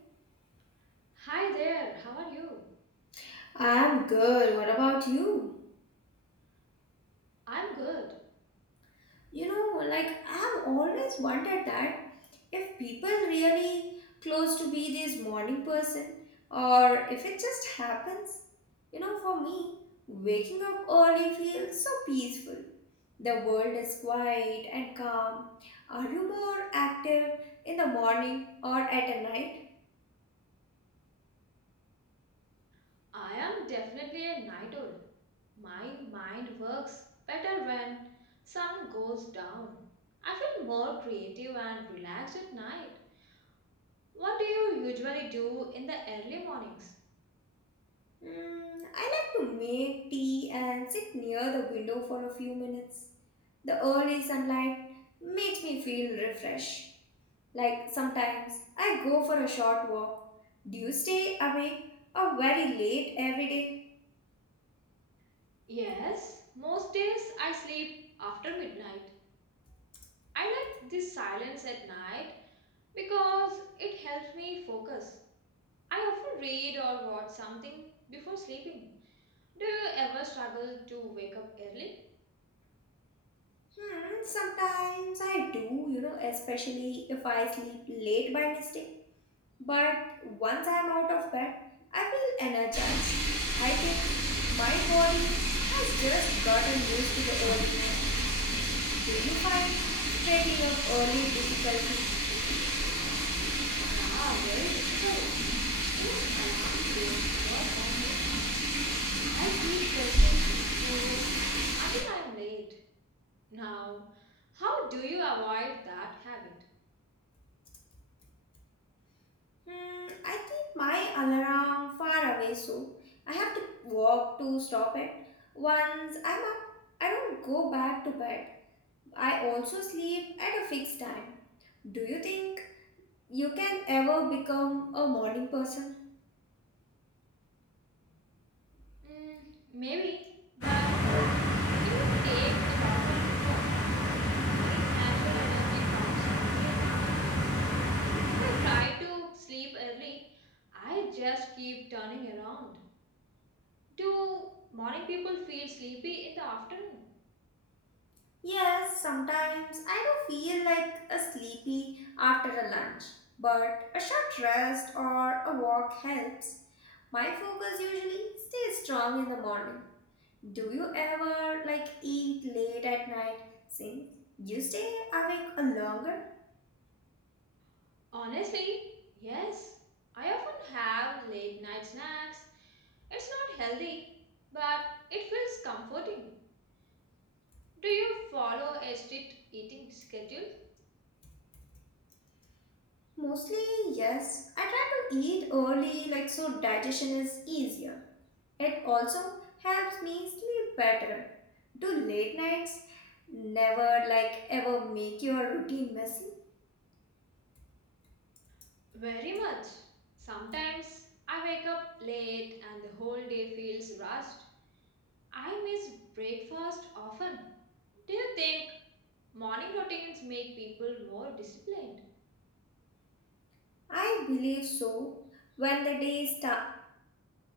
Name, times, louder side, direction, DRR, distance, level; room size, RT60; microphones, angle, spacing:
voice 1, 1.2-2.6 7.5-8.1 33.1-35.0 35.6-37.0 37.3-38.0 38.5-39.8 40.2-42.9 44.1-46.9 65.7-67.9 68.2-69.0 70.3-72.3 72.9-75.2 75.9-78.8 79.6-81.9 103.9-105.3 106.0-108.3 109.2-111.4 111.8-112.7 113.5-114.0 114.5-116.5 139.0-140.3 140.6-140.9 141.8-143.6 144.3-147.2 148.3-150.2 150.7-152.8 154.0-154.5 154.7-157.0 178.1-178.8 179.1-179.7 180.1-182.7 183.1-184.0 184.5-186.3 187.8-189.2 189.5-190.5 208.9-209.8 210.2-214.3 215.3-217.4 218.1-218.6 219.3-222.0, right 2 dB, 45° right, 1 dB, 0.5 m, -36 dB
voice 2, 3.1-5.5 9.3-12.0 12.5-13.9 14.2-16.1 16.5-18.2 18.9-19.7 20.1-22.6 23.2-29.5 48.2-52.9 53.6-54.8 55.2-56.8 57.5-60.2 60.6-61.8 62.1-63.7 83.8-88.9 89.6-91.6 91.9-93.1 93.6-94.1 94.5-95.4 95.7-98.2 98.9-102.0 119.7-122.9 123.3-125.1 125.5-126.6 127.0-128.5 129.1-131.3 131.8-132.6 133.3-135.9 158.4-163.1 163.4-166.5 166.8-169.8 170.4-173.4 173.8-174.0 174.4-176.2 193.2-198.0 198.6-201.3 201.7-203.0 203.3-206.3 223.9-225.1 225.6-226.6, left 1 dB, 25° left, 1 dB, 0.4 m, -31 dB
sound 1, 92.7-112.0, right 1 dB, 15° right, 0.8 m, -30 dB
sound 2, 140.6-148.8, equal, 60° left, 1.0 m, -29 dB
2.6 x 2.3 x 3.4 m, 0.73 s
head